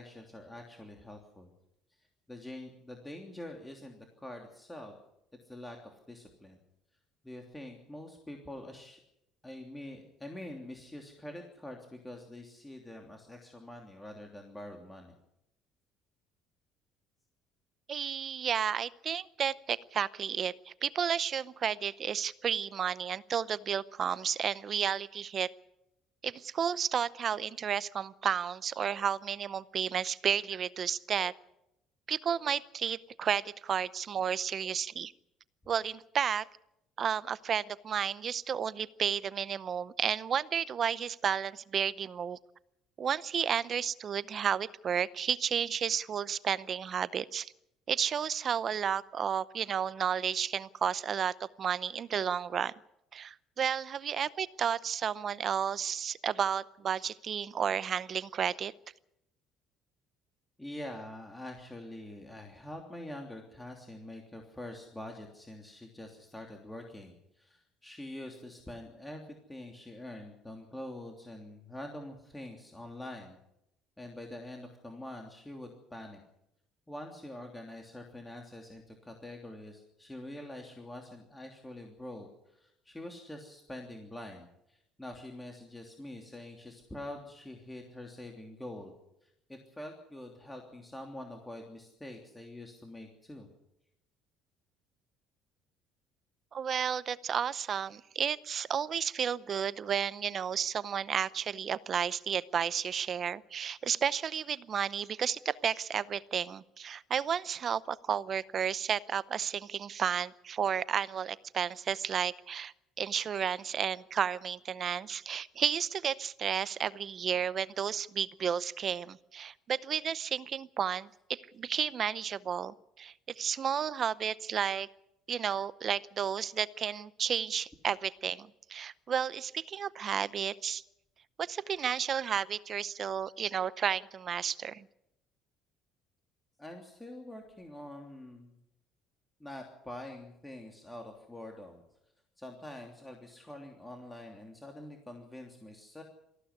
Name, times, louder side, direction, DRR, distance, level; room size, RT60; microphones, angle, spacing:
voice 1, 0.0-1.5 2.3-4.9 5.5-5.8 6.1-6.6 7.2-9.0 9.4-15.1 60.6-73.4 74.0-76.2 76.9-88.9 89.2-93.5 136.6-138.5 139.4-141.8 142.4-146.0, left 1 dB, 10° left, 2 dB, 3.1 m, -45 dB
voice 2, 17.9-25.5 26.2-31.3 32.1-35.1 35.7-36.4 37.0-42.4 43.0-47.5 47.9-52.7 53.1-58.7 96.5-124.9 125.3-130.8 131.4-134.8, right 8 dB, 45° right, 18 dB, 0.7 m, -32 dB
19.0 x 15.0 x 9.6 m, 0.84 s
supercardioid pair, 85°, 0 cm